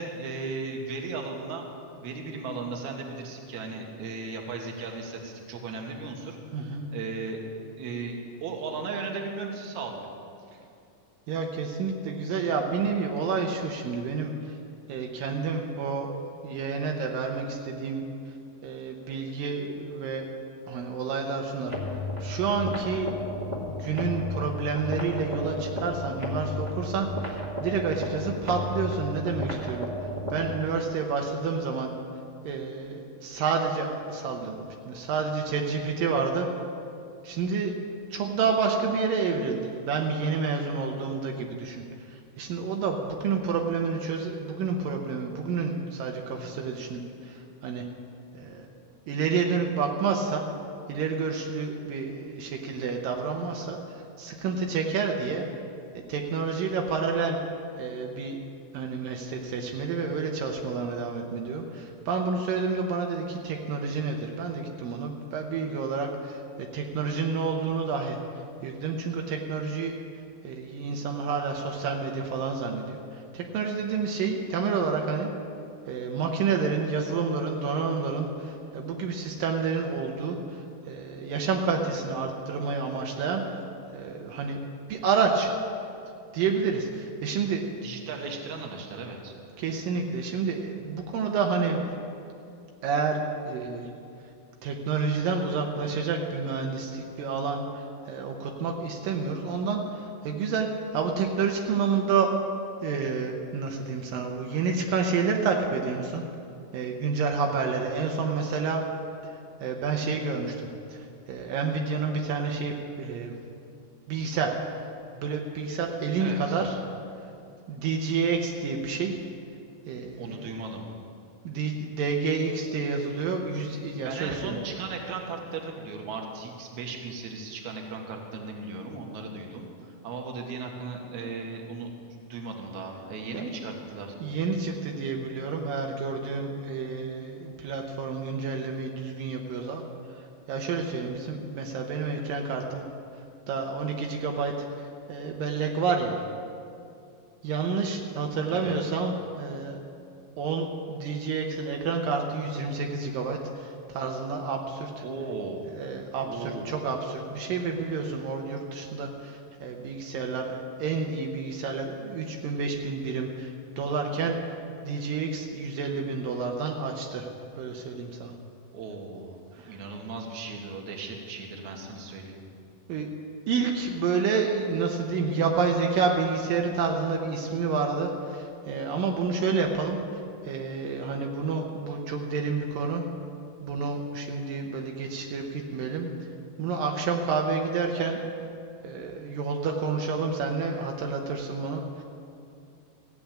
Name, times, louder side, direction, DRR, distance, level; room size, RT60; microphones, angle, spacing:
voice 1, 0.0-1.7 2.0-7.4 7.8-10.1 87.8-89.3 116.2-116.8 120.1-120.9 124.0-131.9 132.2-134.2 148.5-148.7 155.0-155.7 156.2-156.8 168.7-169.4 169.6-172.4, right 4 dB, 65° right, 2 dB, 2.6 m, -36 dB
voice 2, 6.5-6.9 11.3-14.6 14.9-18.0 18.6-20.3 20.7-21.8 22.2-23.1 23.7-29.9 30.3-31.9 32.4-36.5 37.2-37.7 38.1-47.9 48.3-48.7 49.1-50.5 50.9-55.4 55.9-57.4 57.8-58.4 58.7-69.9 70.4-75.3 75.9-83.4 83.9-84.6 84.9-85.5 86.3-87.6 89.6-91.9 92.8-93.9 94.6-100.7 100.9-102.3 102.8-106.2 106.7-108.8 109.2-113.3 114.1-114.6 115.2-116.7 117.7-119.2 119.9-120.5 121.4-124.6 133.3-133.4 134.2-139.8 140.1-140.2 140.5-142.8 143.5-146.2 147.4-149.8 150.4-155.0 155.8-164.6 164.8-167.3 167.6-168.3 169.6-169.8 172.9-173.1 173.5-183.0 183.6-186.1 186.6-188.2 188.8-192.0, right 5 dB, 80° right, 2 dB, 2.6 m, -29 dB
sound 1, 21.6-30.7, left 1 dB, 15° right, 1.5 m, -33 dB
15.0 x 8.7 x 8.6 m, 2.5 s
omnidirectional pair, 4.0 m